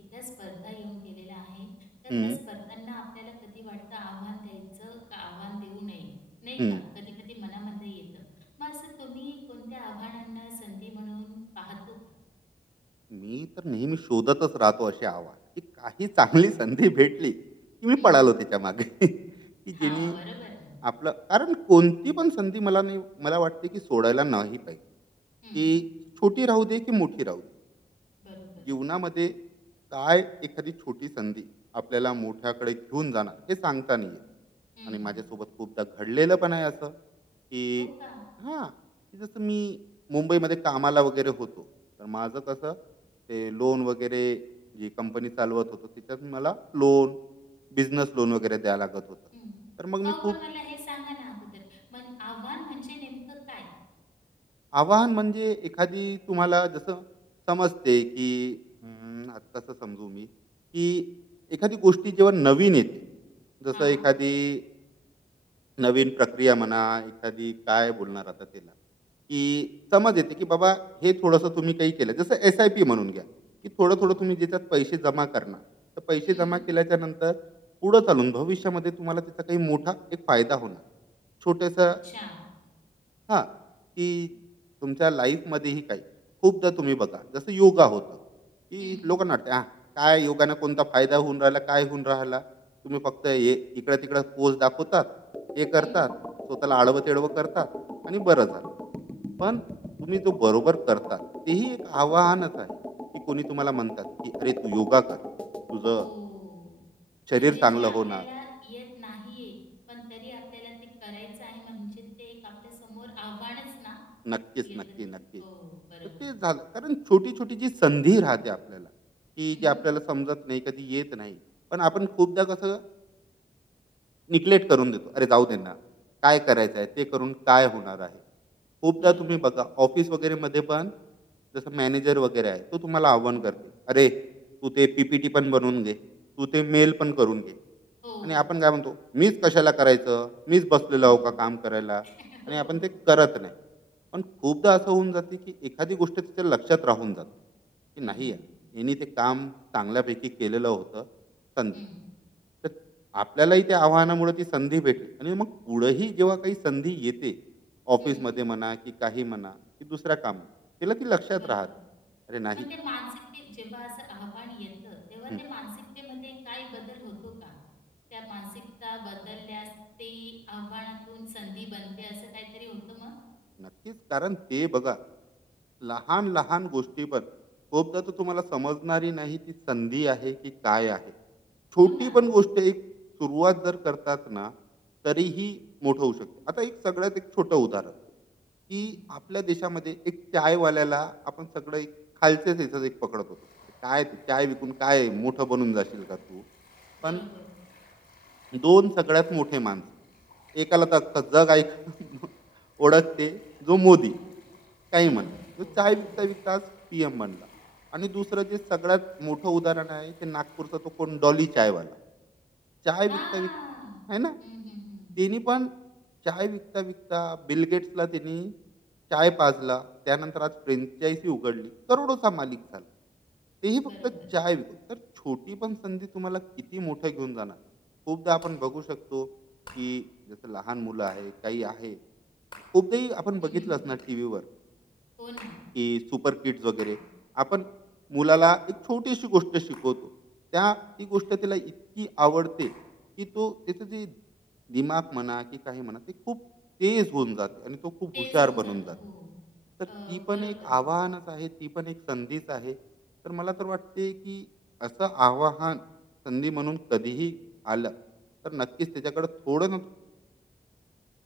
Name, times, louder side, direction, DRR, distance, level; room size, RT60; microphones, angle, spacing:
voice 1, 0.1-1.7 2.0-6.1 6.4-8.2 8.6-11.9 18.0-18.3 19.7-20.7 25.4-25.7 28.2-28.6 34.0-34.2 34.8-35.1 37.8-38.2 49.3-49.5 50.0-53.7 63.7-64.0 73.8-74.2 76.2-76.5 82.0-82.4 88.8-89.1 95.7-96.0 106.0-106.8 107.3-109.5 109.9-110.7 111.0-114.0 114.6-114.8 115.0-115.1 115.4-116.3 119.5-119.8 128.9-129.2 133.3-133.5 138.0-138.5 140.9-141.1 142.0-142.7 148.0-148.3 151.7-152.0 158.0-158.3 161.4-161.6 162.5-167.5 168.1-169.7 170.0-173.1 181.8-182.1 188.7-188.9 197.0-197.5 205.0-205.3 205.6-206.2 213.1-214.0 214.4-215.2 223.8-224.3 233.4-233.7 235.2-235.6 248.1-249.3 249.9-250.7, left 1 dB, 60° left, 1 dB, 4.4 m, -41 dB
voice 2, 13.1-15.3 15.8-17.4 17.8-19.1 19.7-20.1 20.8-24.8 25.5-25.8 26.2-27.4 28.7-29.3 29.9-30.3 30.6-31.4 31.7-34.2 34.9-36.9 37.5-37.9 38.4-38.7 39.1-39.8 40.1-41.5 42.0-42.8 43.3-44.4 44.7-45.7 46.1-47.2 47.7-49.0 49.8-50.3 54.7-57.0 57.5-59.4 59.8-60.3 60.7-61.0 61.5-62.9 63.6-64.6 65.8-68.3 69.3-73.2 73.8-75.6 76.1-77.4 77.8-80.0 80.3-80.8 81.4-82.0 83.3-83.5 84.0-84.3 84.8-86.0 86.4-88.0 88.7-89.7 90.0-92.4 92.8-93.6 93.9-95.1 95.6-96.1 96.5-97.7 98.1-98.6 99.4-99.6 100.0-101.2 101.5-102.7 103.3-105.2 105.7-106.1 107.3-108.2 114.3-115.4 116.2-118.9 119.4-121.4 121.7-122.8 124.3-125.8 126.2-128.1 128.8-130.9 131.7-133.5 133.9-134.1 134.6-136.0 136.4-137.5 138.2-142.0 142.5-142.8 143.1-143.5 144.1-147.2 148.0-148.4 148.7-151.0 151.6-151.7 153.1-157.4 157.9-159.5 159.9-160.4 160.8-161.7 162.3-162.7 165.3-165.4 173.6-175.0 175.8-177.2 177.7-179.4 179.7-180.4 180.6-181.0 181.7-182.8 183.2-184.5 185.0-186.1 186.6-187.9 188.7-191.1 191.4-191.9 192.2-193.2 193.8-196.4 197.0-197.2 198.5-199.8 200.5-201.7 202.0-202.2 202.8-204.1 204.9-205.3 205.8-206.6 206.9-207.5 207.9-211.9 212.9-213.5 214.1-214.4 215.2-215.7 216.3-218.5 219.1-222.8 223.6-224.6 224.9-225.0 225.3-226.4 226.7-227.5 228.1-229.3 229.8-230.1 230.4-232.0 232.7-234.4 235.8-237.0 237.4-237.6 238.1-240.0 240.5-242.7 243.2-244.1 244.7-246.0 246.3-246.4 246.8-248.9 249.8-252.8 253.2-254.5 254.8-255.8 256.3-257.4 257.7-257.9 258.4-259.9, right 3 dB, 30° right, 17 dB, 0.4 m, -24 dB
sound 1, 95.3-106.1, left 1 dB, 10° left, 0.9 m, -39 dB
sound 2, 193.3-211.6, left 2 dB, 80° left, 4.7 m, -57 dB
Hands, 228.4-243.6, left 1 dB, 30° left, 4.7 m, -53 dB
16.0 x 9.4 x 7.6 m, 1.1 s
wide cardioid pair, 60°, 15 cm